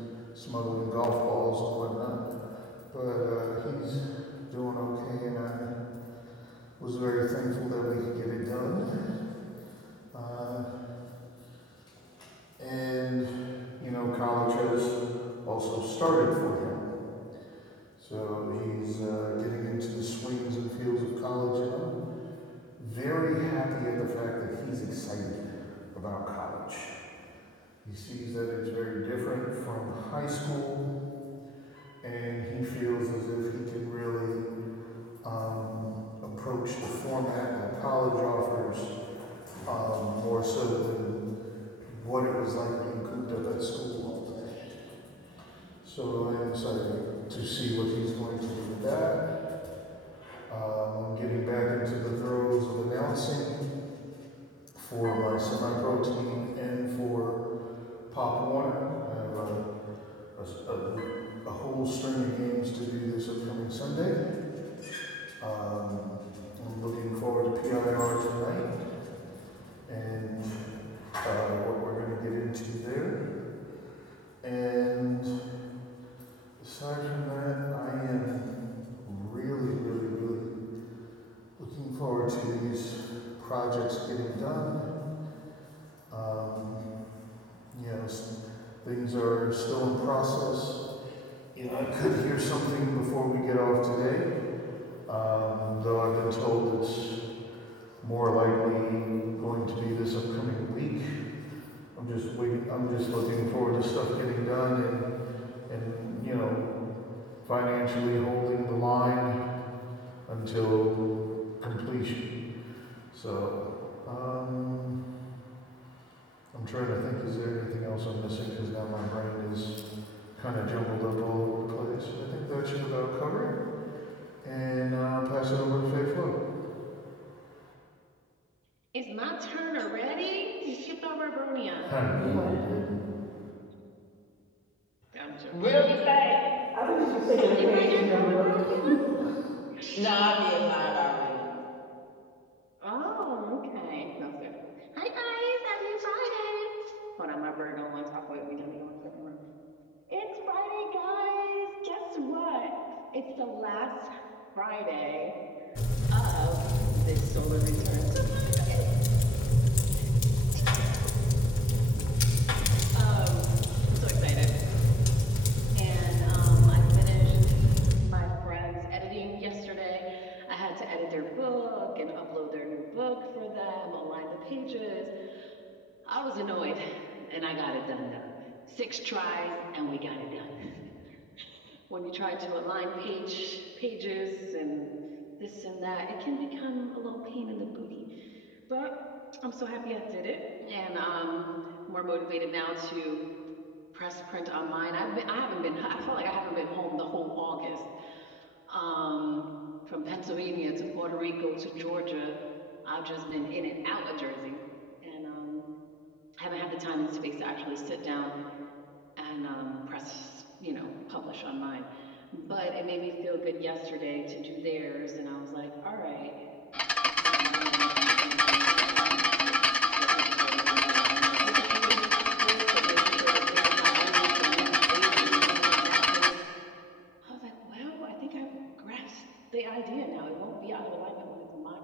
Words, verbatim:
smuggling golf balls and whatnot. But uh, he's doing okay, and I was very thankful that we could get it done. Uh, and, you know, college has also started for him. So he's uh, getting into the swings and fields of college, and I'm very happy at the fact that he's excited about college. He sees that it's very different from high school, and he feels as if he can really um, approach the format that college offers um, more so than what it was like being cooped up at school all day. So I'm excited to see what he's going to do with that. Um, I'm getting back into the throes of announcing for my semi-pro team and for Pop Warner. I have a, a, a, a whole string of games to do this upcoming Sunday. Um, I'm looking forward to P I R tonight and uh, what we're going to get into there. And aside from that, I am really, really, really looking forward to these projects getting done. Um, you know, things are still in process. You know, I could hear something before we get off today, um, though I've been told it's more likely going to be this upcoming week. I'm just waiting. I'm just looking forward to stuff getting done and, and you know, financially holding the line until completion. So, um, I'm trying to think, is there anything else I'm missing? Because now my brain is kind of jumbled up all over the place. I think that should about cover it. And uh, pass it over to Faye Flo. It's my turn already? You skipped over Brunia. I'm joking. What did you say? I was just saying the page number. No, I'll be in line already. Oh, okay. No, sir. Hi, guys. Happy Friday. Hold on, my bird don't want to talk with me. It's Friday, guys. Guess what? It's the last Friday of this solar return to market. Um, I'm so excited. And um, I finished my friend's editing yesterday. I had to edit their book and upload their new book for them, align the pages. I was annoyed, and I got it done now. Six tries, and we got it done. When you try to align page pages and this and that, it can become a little pain in the booty. But I'm so happy I did it, and I'm more motivated now to press print on mine. I've been, I haven't been, I felt like I haven't been home the whole August. Um, from Pennsylvania to Puerto Rico to Georgia, I've just been in and out of Jersey, and um, I haven't had the time and space to actually sit down and um, press, you know, publish on mine. But it made me feel good yesterday to do theirs, and I was like, all right. I was like, well, I think I've grasped the idea now. It won't be out of alignment with my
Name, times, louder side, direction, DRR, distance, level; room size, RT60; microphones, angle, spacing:
voice 1, 0.4-2.2 2.5-2.7 2.9-5.7 6.8-9.3 10.1-10.8 12.2-12.3 12.6-16.9 18.1-21.9 22.8-27.0 27.9-30.9 31.7-34.4 34.8-35.0 35.2-41.2 41.8-45.0 45.3-49.7 50.1-53.7 54.7-57.5 58.1-59.7 60.4-64.4 64.8-73.3 74.0-74.1 74.4-75.6 76.6-78.6 79.1-80.5 81.6-84.9 86.1-86.8 87.7-88.5 88.8-91.2 91.6-94.8 95.1-101.6 102.0-106.7 107.4-109.5 110.3-111.0 111.6-112.3 112.5-115.0 116.5-119.8 120.4-123.5 123.9-124.1 124.4-126.5 131.8-133.1, equal, 20° left, -4 dB, 5.6 m, -31 dB
voice 2, 128.9-131.9 135.1-135.6 137.6-139.0 139.7-140.1 142.8-149.4 150.1-152.7 153.1-154.2 154.5-155.3 156.1-161.4 161.8-161.9 162.9-163.5 163.9-164.5 165.7-175.6 176.0-178.3 178.7-184.9 185.4-188.9 189.4-191.5 191.9-193.2 193.9-199.5 199.9-202.3 202.8-204.6 205.0-205.7 206.4-208.5 209.2-216.5 217.1-219.2 220.0-222.1 222.3-226.4 227.2-228.5 228.8-229.2 229.5-231.8, right 2 dB, 60° right, -1 dB, 3.4 m, -35 dB
voice 3, 132.2-132.6 136.7-139.5, equal, 10° right, -8 dB, 6.6 m, -26 dB
voice 4, 135.5-136.5 139.8-141.4, left 2 dB, 40° left, -3 dB, 7.3 m, -25 dB
sound 1, 155.7-168.0, equal, 80° left, 3.0 m, -25 dB
sound 2, 216.7-226.3, left 1 dB, 5° left, 0.6 m, -26 dB
28.5 x 21.0 x 7.3 m, 2.5 s
head